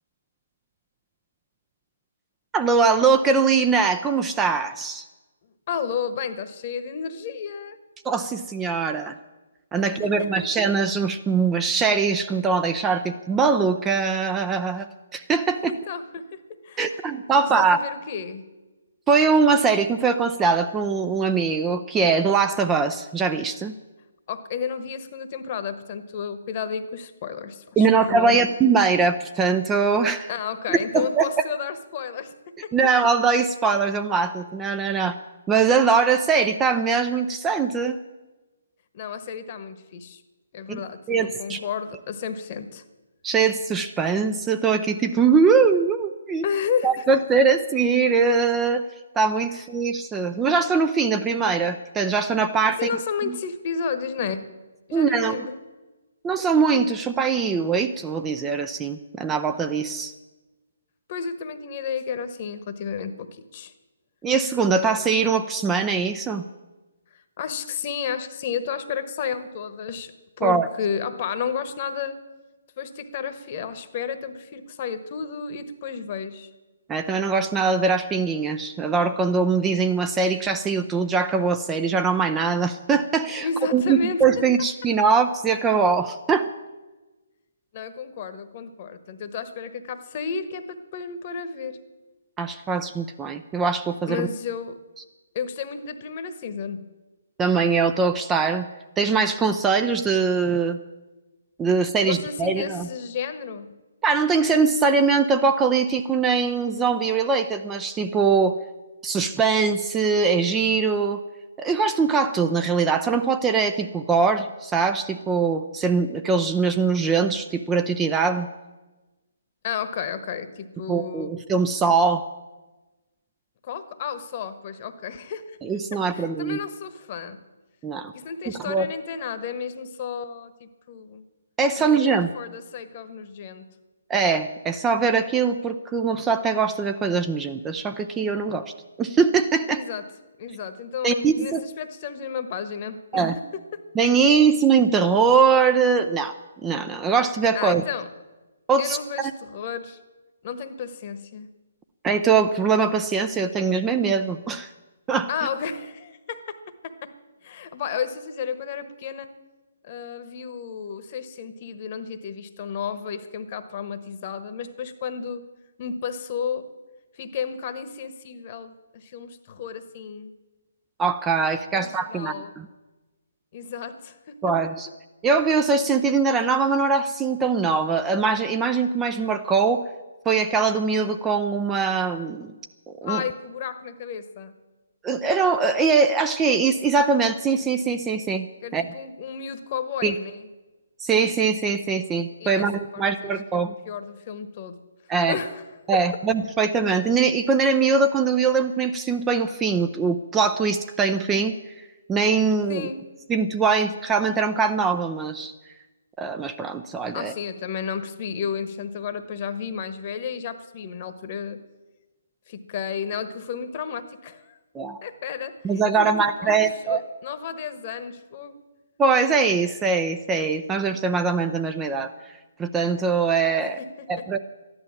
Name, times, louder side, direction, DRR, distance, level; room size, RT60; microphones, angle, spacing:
voice 1, 2.5-5.0 8.0-9.1 9.7-15.7 16.8-17.8 19.1-23.8 27.8-30.3 30.7-31.3 32.7-35.2 35.5-38.0 40.7-40.8 41.1-41.6 43.2-46.5 46.8-48.8 49.2-52.8 54.9-55.4 56.2-60.1 64.2-66.5 70.4-70.7 76.9-83.5 83.7-86.5 92.4-94.3 97.4-98.7 99.0-100.8 101.6-102.9 104.0-108.6 109.0-111.2 111.6-118.5 120.9-122.2 125.6-126.6 127.8-128.1 128.6-128.9 131.6-132.3 134.1-138.7 139.0-139.8 141.0-141.6 143.1-143.3 144.0-146.4 146.6-147.8 148.7-149.3 152.0-154.7 155.1-155.3 171.0-172.7 174.4-174.9 175.2-179.8 180.3-182.5 182.9-183.2 185.0-188.8 190.0-190.1 191.0-193.7 195.1-195.4 195.9-201.6 202.1-202.9 203.3-205.5 206.2-207.3 214.7-215.0 215.6-217.0 219.0-222.1 222.6-223.8 224.1-224.4, right 5 dB, 15° right, 8 dB, 0.6 m, -22 dB
voice 2, 5.7-7.8 9.8-10.3 15.7-16.9 17.3-18.5 24.3-28.5 30.3-32.3 32.6-32.7 38.9-40.2 40.5-42.8 46.4-46.9 52.8-54.5 54.9-55.6 61.1-63.7 67.1-72.2 72.8-76.5 83.4-84.2 87.7-91.8 94.1-94.8 95.3-96.8 102.0-103.8 119.6-121.4 123.6-125.4 126.1-127.4 128.1-131.3 131.8-133.7 139.7-140.0 140.4-143.8 147.5-148.1 148.8-150.0 150.4-151.5 155.3-157.1 157.4-159.3 159.8-165.4 165.8-166.7 167.1-170.3 171.7-172.5 173.5-174.5 183.0-184.5 188.6-190.5 192.4-192.7 192.9-194.8 195.3-195.7 195.9-196.0 202.7-203.0 207.1-211.6 212.5-214.6 215.0-218.6 223.6-224.3, left 7 dB, 40° left, 10 dB, 1.2 m, -32 dB
13.5 x 11.0 x 7.3 m, 1.1 s
figure-of-eight pair, 135°, 0 cm